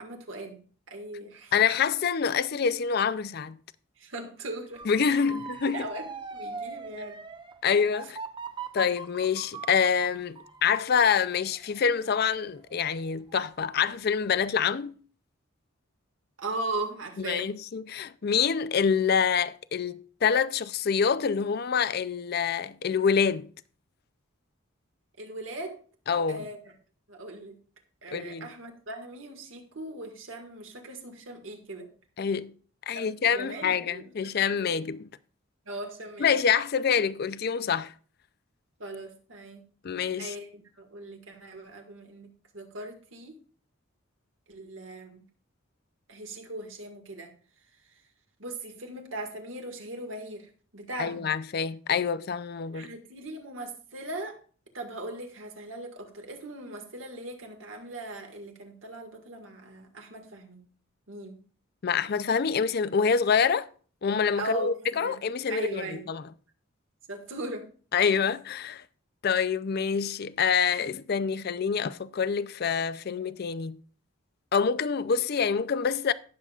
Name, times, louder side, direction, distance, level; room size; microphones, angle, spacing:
voice 1, 0.0-1.5 4.0-5.2 5.7-7.2 16.4-17.5 25.2-25.8 26.3-26.6 27.1-27.6 28.0-31.9 32.9-34.7 35.7-36.3 38.8-39.6 40.2-43.4 44.5-45.2 46.1-47.3 48.4-51.3 52.7-54.4 54.7-60.6 61.1-61.4 64.4-65.2 65.5-66.1 67.1-67.7, right 2 dB, 75° right, 1.9 m, -39 dB
voice 2, 1.5-3.6 4.8-5.9 7.6-8.2 8.7-14.9 17.2-23.5 26.1-26.5 28.1-28.5 32.2-32.5 32.9-35.1 36.2-37.9 39.8-40.3 51.0-52.9 61.8-63.7 64.0-66.2 67.9-68.8 69.2-73.8 74.5-76.1, left 6 dB, 50° left, 0.4 m, -26 dB
Motor vehicle (road) / Siren, 4.7-13.6 14.1-14.5, right 4 dB, 25° right, 0.6 m, -42 dB
18.0 x 6.9 x 2.4 m
head